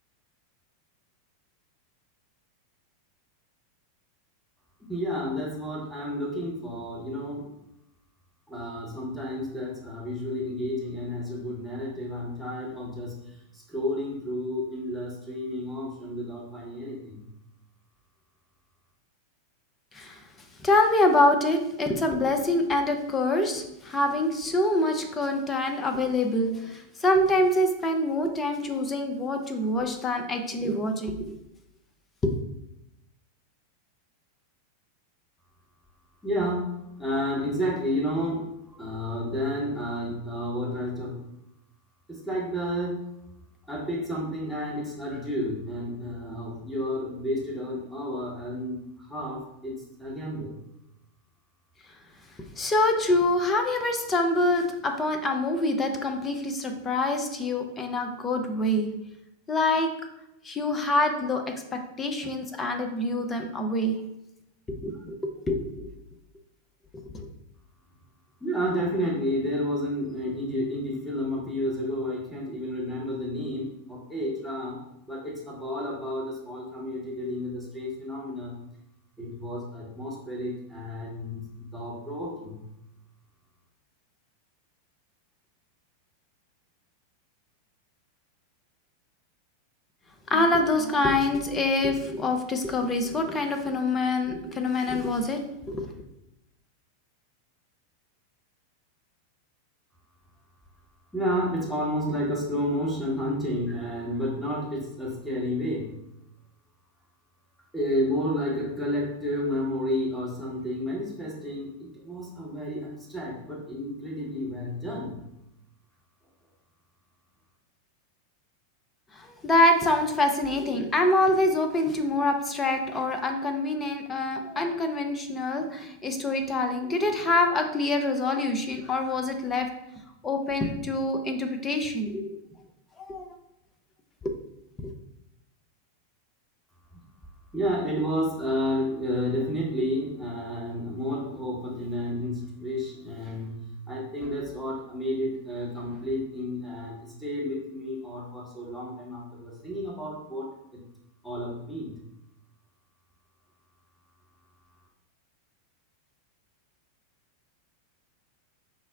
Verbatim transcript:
Yeah, that's what I'm looking for. You know, uh, sometimes that's uh, visually engaging and has a good narrative. I'm tired of just scrolling through endless streaming options without finding anything. Tell me about it. It's a blessing and a curse having so much content available. Sometimes I spend more time choosing what to watch than actually watching. Yeah, and exactly, you know, uh, then uh, uh, what I talk, it's like the I pick something and it's addictive, and uh, you're wasted an hour and half. It's a gamble. So true. Have you ever stumbled upon a movie that completely surprised you in a good way? Like you had low expectations and it blew them away. Yeah, definitely. There was an uh, indie, indie film a few years ago. I can't even remember the name of it, uh, but it's about about a small community dealing with a strange phenomena. It was atmospheric and thought-provoking. I love those kinds if of discoveries. What kind of phenomenon phenomenon was it? Yeah, it's almost like a slow motion hunting, and but not it's a scary way. Uh, more like a collective memory or something manifesting. It was a very abstract but incredibly well done. That sounds fascinating. I'm always open to more abstract or unconvenient, uh, unconventional storytelling. Did it have a clear resolution or was it left open to interpretation? Yeah, it was uh, uh, definitely and more open in an institution, and I think that's what made it uh, completing and stayed with me or for so long time afterwards, thinking about what it all up meant.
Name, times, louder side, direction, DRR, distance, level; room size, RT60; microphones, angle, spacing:
voice 1, 4.8-7.5 8.5-17.2 36.2-41.2 42.1-43.0 43.7-50.6 68.4-74.8 75.1-78.6 79.2-82.7 101.1-106.0 107.7-115.2 136.9-137.0 137.5-150.8 151.2-152.0, equal, 5° left, -4 dB, 1.0 m, -31 dB
voice 2, 20.6-31.4 32.2-32.4 52.6-58.9 59.5-59.9 60.4-64.0 64.8-65.2 65.5-65.9 67.1-67.3 90.3-95.4 95.7-95.9 119.2-129.7 130.2-132.4 133.0-133.3 134.2-134.3 134.8-134.9, left 2 dB, 20° left, 5 dB, 0.5 m, -25 dB
5.5 x 2.1 x 2.3 m, 0.86 s
figure-of-eight pair, 90°, 0 cm